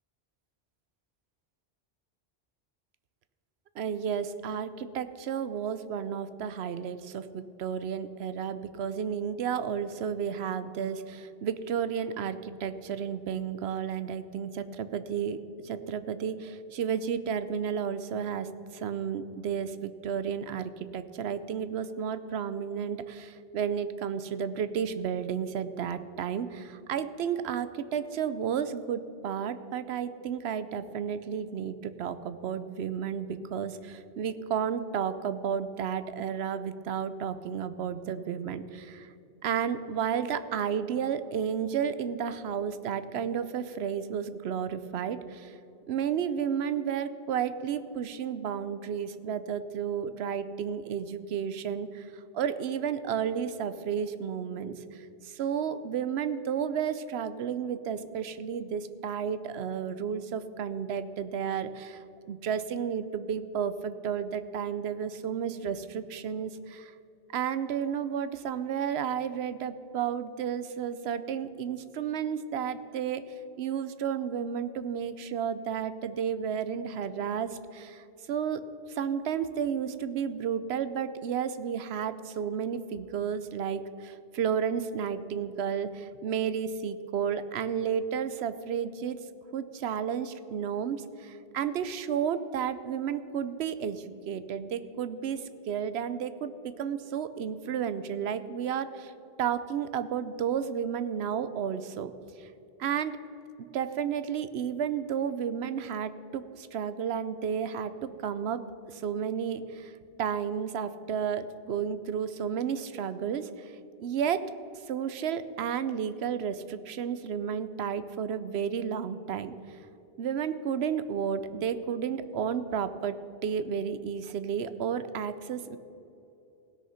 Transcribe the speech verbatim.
Uh, yes, architecture was one of the highlights of Victorian era because in India also we have this Victorian architecture in Bengal, and I think Chhatrapati Chhatrapati Shivaji Terminal also has some this Victorian architecture. I think it was more prominent when it comes to the British buildings at that time. I think architecture was good part, but I think I definitely need to talk about women because we can't talk about that era without talking about the women. And while the ideal angel in the house, that kind of a phrase was glorified, many women were quietly pushing boundaries, whether through writing, education, or even early suffrage movements. So, women, though, were struggling with especially this tight uh, rules of conduct, their dressing need to be perfect all the time. There were so much restrictions, and you know what, somewhere I read about this uh, certain instruments that they used on women to make sure that they weren't harassed. So sometimes they used to be brutal, but yes, we had so many figures like Florence Nightingale, Mary Seacole, and later suffragists who challenged norms, and they showed that women could be educated, they could be skilled, and they could become so influential. Like we are talking about those women now also. And definitely, even though women had to struggle and they had to come up so many times after going through so many struggles, yet social and legal restrictions remained tight for a very long time. Women couldn't vote, they couldn't own property very easily or access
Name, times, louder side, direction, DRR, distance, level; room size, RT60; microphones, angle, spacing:
voice 1, 3.8-15.4 15.6-39.1 39.4-45.5 45.9-52.1 52.3-66.9 67.3-73.2 73.6-78.6 78.9-89.2 89.5-99.1 99.4-102.1 102.4-102.5 102.8-103.2 103.7-108.6 108.9-109.9 110.2-113.7 114.0-114.4 114.9-119.8 120.2-125.8, right 8 dB, 90° right, 13 dB, 0.9 m, -32 dB
17.0 x 6.5 x 5.7 m, 2.9 s
omnidirectional pair, 1.0 m